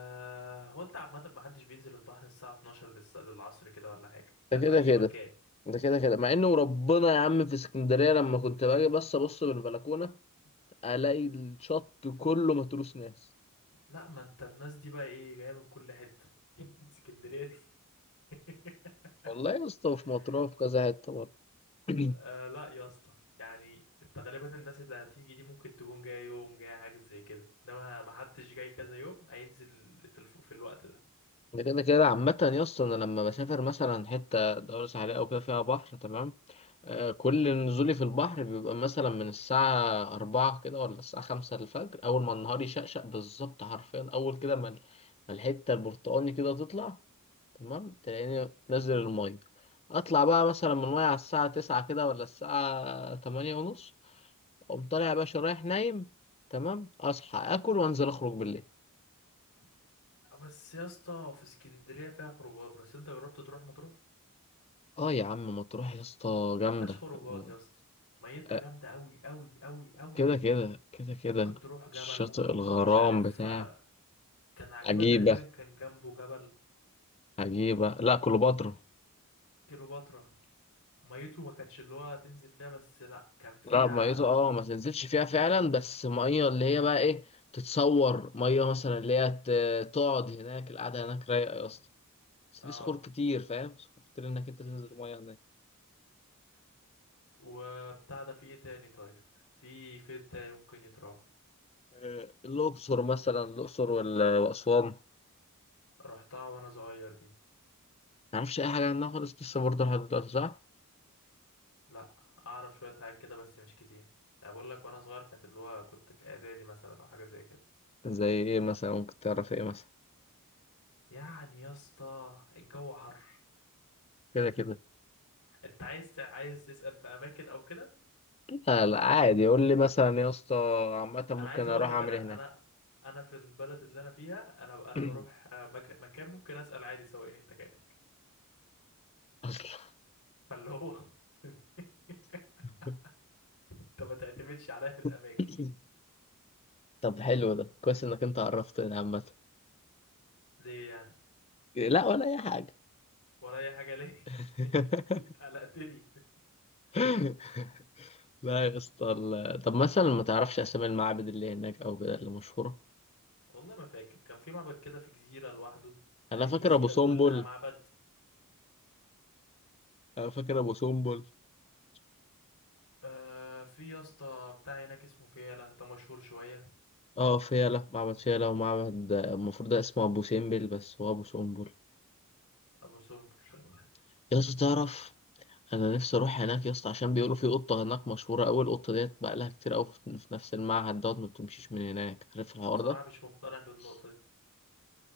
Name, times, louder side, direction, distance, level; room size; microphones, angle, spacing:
voice 1, 0.0-4.2 4.5-5.3 13.9-16.3 16.5-17.6 18.3-18.8 21.9-23.8 24.1-31.0 60.2-63.9 66.6-67.7 68.2-70.2 71.2-73.7 74.6-76.5 79.7-80.3 81.0-84.3 92.6-93.0 94.6-94.9 97.4-99.2 99.6-101.2 106.0-107.3 111.9-114.0 114.4-117.6 121.1-123.4 125.6-127.9 131.3-132.6 133.0-137.7 140.5-141.1 141.4-141.6 142.1-142.4 144.0-145.4 150.6-151.1 153.4-154.3 154.6-154.7 155.2-156.0 163.5-165.9 166.3-167.7 173.0-176.7 182.8-183.9 192.8-194.1, left 2 dB, 75° left, 6.3 m, -45 dB
voice 2, 4.5-5.1 5.7-10.2 10.8-13.1 19.3-21.3 21.9-22.2 31.5-36.3 36.8-44.8 45.3-47.0 47.6-49.4 49.9-53.9 54.7-56.1 56.5-58.6 65.0-66.9 67.3-67.4 68.5-68.6 70.2-71.5 72.0-73.6 74.8-75.4 77.4-78.8 83.7-87.2 87.5-91.8 92.6-93.7 94.2-95.4 102.0-105.0 108.3-110.5 118.0-119.8 124.3-124.8 128.5-132.4 135.0-135.2 139.4-139.9 142.9-143.0 145.4-145.7 147.0-149.2 151.8-152.7 154.6-155.2 156.9-157.7 158.0-158.1 158.4-162.7 166.3-167.4 170.2-171.2 177.2-181.7 184.3-185.1 185.7-193.0, left 4 dB, 30° left, 0.5 m, -29 dB
12.0 x 6.9 x 7.0 m
head